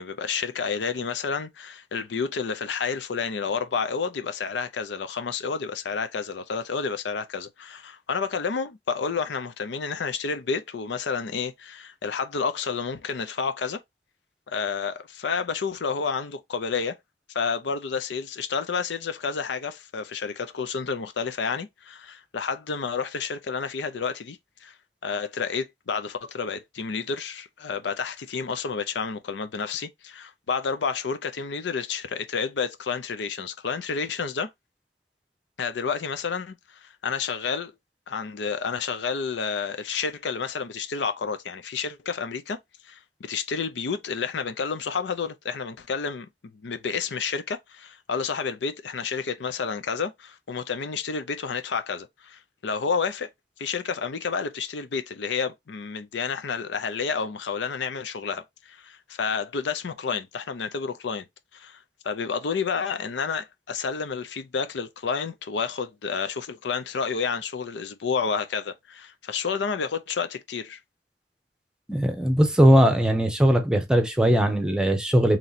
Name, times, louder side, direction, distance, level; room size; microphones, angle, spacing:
voice 1, 0.0-13.8 14.5-17.0 17.3-24.7 25.0-34.5 35.6-36.5 36.8-37.7 38.1-42.6 42.8-46.3 46.6-53.3 53.6-61.2 61.5-61.8 62.0-70.8, left 5 dB, 85° left, 0.5 m, -30 dB
voice 2, 71.9-75.4, equal, 5° right, 0.7 m, -19 dB
3.1 x 2.7 x 3.9 m
head